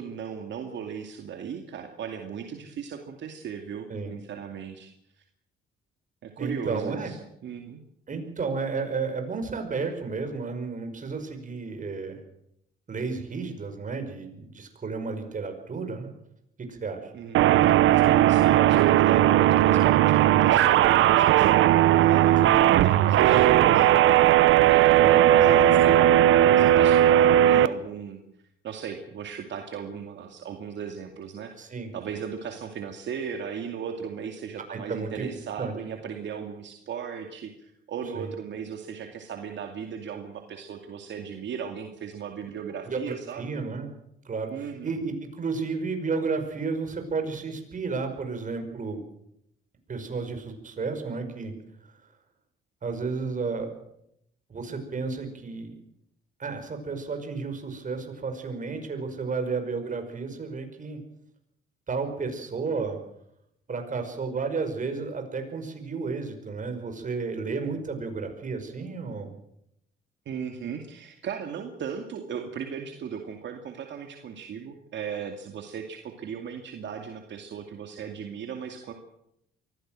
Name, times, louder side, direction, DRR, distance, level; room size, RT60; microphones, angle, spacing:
voice 1, 0.0-4.9 5.2-5.3 6.2-7.2 7.4-7.8 17.1-17.6 17.9-24.1 24.6-28.2 28.6-31.5 31.9-43.5 44.5-45.0 70.3-78.9, right 7 dB, 65° right, 4 dB, 2.4 m, -36 dB
voice 2, 6.4-7.1 8.1-12.2 12.9-16.1 16.6-17.1 22.4-22.7 23.3-23.4 25.0-25.5 31.6-31.9 34.7-35.3 35.6-35.7 38.1-38.3 42.9-43.9 44.2-49.0 49.9-51.5 52.8-53.7 54.5-55.8 56.4-61.0 61.9-63.0 63.7-69.4, right 4 dB, 40° right, 6 dB, 5.5 m, -32 dB
sound 1, 17.3-27.7, right 12 dB, 80° right, 0.9 m, -18 dB
23.5 x 16.0 x 7.7 m, 0.76 s
cardioid pair, 90°, 20 cm